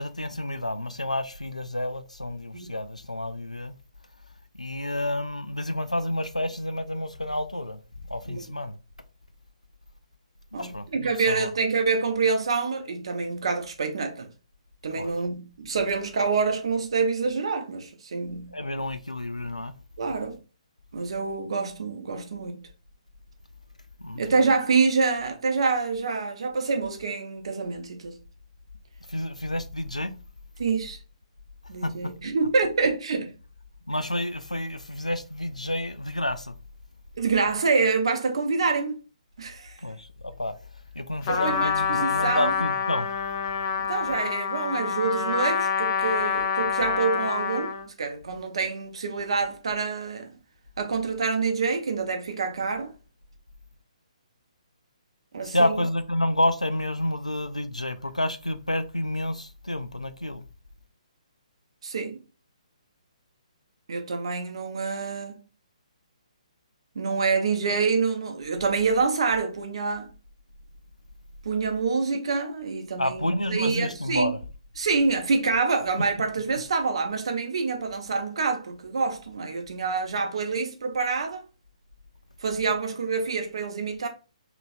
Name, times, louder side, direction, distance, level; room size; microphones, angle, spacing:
voice 1, 0.0-3.7 4.5-7.8 8.1-8.8 10.5-11.5 15.0-15.2 18.5-19.7 24.0-24.4 29.1-30.1 31.8-31.9 33.9-36.6 39.8-40.6 40.9-43.1 55.4-60.5 73.0-74.4, left 1 dB, 85° left, 0.4 m, -29 dB
voice 2, 10.5-14.3 14.8-18.6 20.0-20.4 20.9-22.6 24.1-28.2 30.6-31.0 31.7-33.3 37.2-39.0 39.4-39.7 41.3-42.6 43.8-47.7 48.0-50.3 50.8-52.9 55.3-55.8 61.8-62.2 63.9-65.4 66.9-70.1 71.4-74.3 74.8-81.4 82.4-84.1, right 4 dB, 50° right, 0.7 m, -26 dB
Trumpet, 41.3-47.9, left 6 dB, 30° left, 0.5 m, -27 dB
3.9 x 3.0 x 2.4 m
figure-of-eight pair, 135°, 4 cm